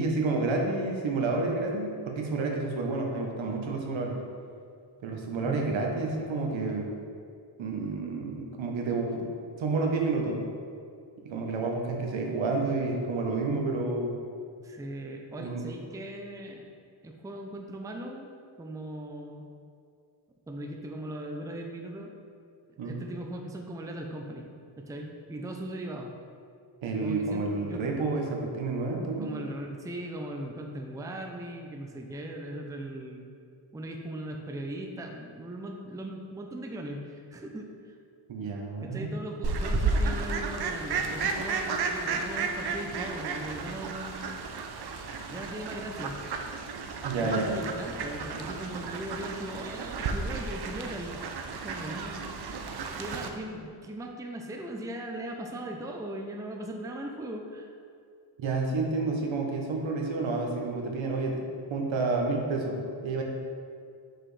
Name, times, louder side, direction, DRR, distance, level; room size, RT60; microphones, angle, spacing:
voice 1, 0.0-4.2 5.0-6.9 7.6-9.3 9.6-10.4 11.2-14.2 15.4-15.6 22.8-23.0 26.8-29.3 38.3-39.1 47.0-47.5 58.4-63.2, right 3 dB, 80° right, 1 dB, 1.0 m, -30 dB
voice 2, 5.4-5.8 14.6-16.7 17.0-18.3 18.6-19.4 20.5-22.1 22.8-24.5 24.8-26.1 27.0-27.9 29.2-33.3 33.7-37.9 38.8-44.3 45.3-46.2 47.1-51.1 51.5-52.2 53.0-57.7, right 1 dB, 10° right, 2 dB, 0.4 m, -39 dB
Fowl, 39.4-53.3, right 4 dB, 60° right, 0.6 m, -33 dB
6.1 x 4.9 x 3.2 m, 2.3 s
wide cardioid pair, 105°, 46 cm